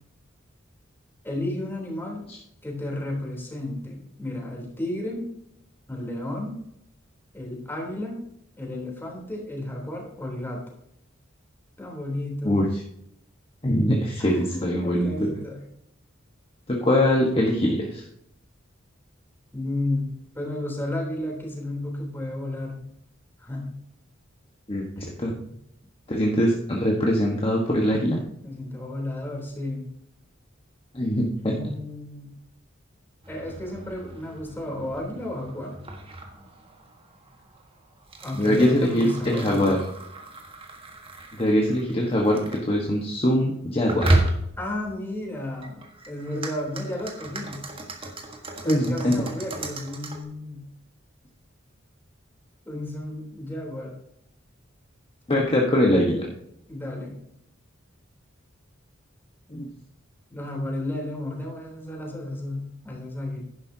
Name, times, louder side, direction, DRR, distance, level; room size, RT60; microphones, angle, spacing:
voice 1, 1.2-2.2 2.6-5.3 5.9-6.6 7.3-8.2 8.6-10.6 11.8-12.5 14.2-15.6 19.5-20.1 20.3-22.8 23.4-23.7 25.0-25.5 27.6-27.7 28.2-29.8 31.4-32.3 33.3-35.8 38.2-39.7 44.6-45.8 46.1-47.6 48.6-50.6 52.6-53.9 56.7-57.2 60.3-63.4, left 1 dB, 10° left, -2 dB, 3.4 m, -33 dB
voice 2, 12.4-12.8 13.6-15.1 16.7-18.0 24.7-25.3 26.1-28.2 30.9-31.5 38.3-39.8 41.4-42.4 42.7-44.2 48.6-49.2 55.3-56.3 59.5-59.7, equal, 30° left, -1 dB, 1.3 m, -22 dB
sound 1, 33.2-42.7 43.9-44.8 45.6-50.2, right 1 dB, 30° right, 1.5 m, -32 dB
11.0 x 10.5 x 2.8 m, 0.75 s
head